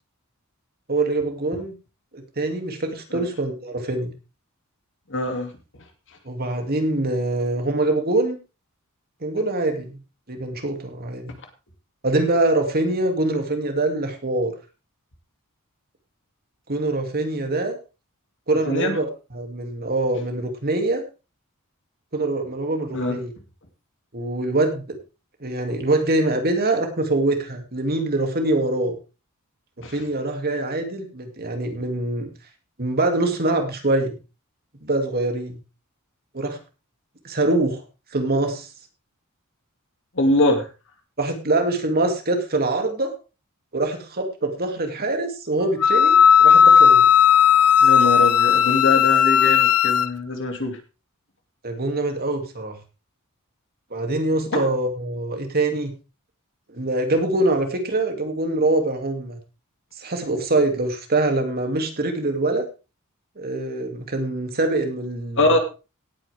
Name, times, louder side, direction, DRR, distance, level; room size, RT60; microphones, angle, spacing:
voice 1, 0.9-1.7 2.1-4.1 6.2-8.4 9.2-10.0 10.3-11.4 12.0-14.5 16.7-17.8 18.5-19.1 19.3-21.0 22.1-23.3 24.1-25.0 25.4-28.9 29.9-32.3 32.8-34.2 34.8-35.6 36.3-36.6 37.2-37.8 38.1-38.7 41.2-43.1 43.7-47.0 51.6-52.8 53.9-55.9 56.7-59.4 60.0-62.7 63.4-65.6, right 2 dB, 45° right, 4 dB, 2.6 m, -24 dB
voice 2, 5.1-5.5 18.7-19.0 22.9-23.2 29.8-29.9 40.1-40.7 47.8-50.8 54.5-54.6 65.4-65.6, left 2 dB, 60° left, 5 dB, 2.6 m, -22 dB
Wind instrument woodwind instrument, 45.8-50.1, left 8 dB, 85° left, 0.6 m, -15 dB
17.5 x 9.2 x 3.6 m, 0.31 s
head